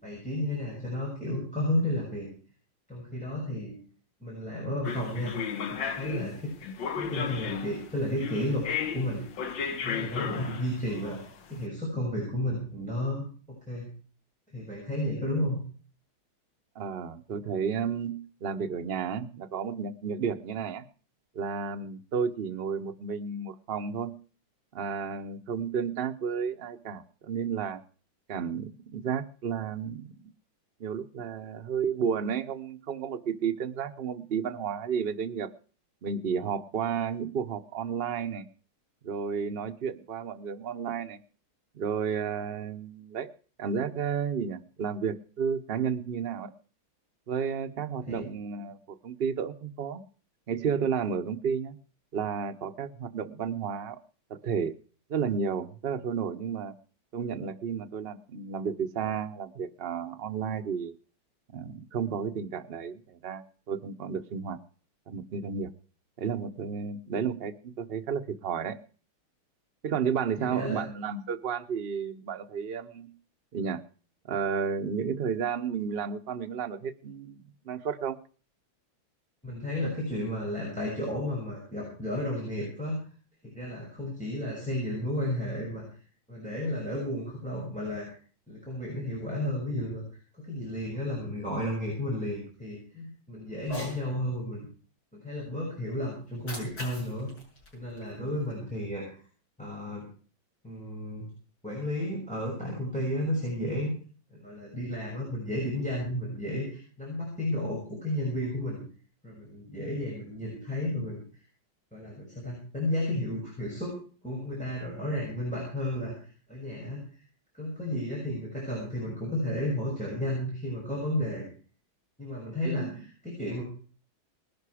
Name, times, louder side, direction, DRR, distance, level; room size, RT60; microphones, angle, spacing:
voice 1, 0.0-2.3 2.9-3.7 4.2-5.3 5.7-6.5 7.0-8.6 8.9-9.2 9.7-13.9 14.5-15.6 48.1-48.2 70.4-70.8 79.4-83.0 83.4-85.8 86.3-88.2 88.5-90.0 90.3-94.7 95.1-97.3 97.7-99.2 99.6-100.0 100.6-101.2 101.6-103.9 104.3-108.8 109.2-111.2 111.9-113.9 114.2-117.0 117.5-121.4 122.2-123.6, left 1 dB, 5° left, -4 dB, 6.6 m, -32 dB
sound 1, 4.8-11.5, left 7 dB, 65° left, 1.9 m, -34 dB
voice 2, 16.8-20.8 21.3-24.2 24.7-27.8 28.3-30.1 30.8-35.5 36.0-38.4 39.0-41.2 41.7-43.3 43.6-46.5 47.3-50.0 50.5-51.8 52.1-54.0 54.3-54.8 55.1-56.7 57.1-60.9 61.5-64.6 65.1-65.7 66.2-68.8 69.8-73.1 73.5-73.8 74.2-78.2 98.1-98.3 114.9-115.0 122.6-122.9, right 7 dB, 85° right, 6 dB, 0.5 m, -32 dB
Cat, 93.6-94.0 96.2-98.6, equal, 45° left, 7.7 m, -42 dB
19.5 x 12.0 x 4.9 m, 0.41 s
omnidirectional pair, 2.3 m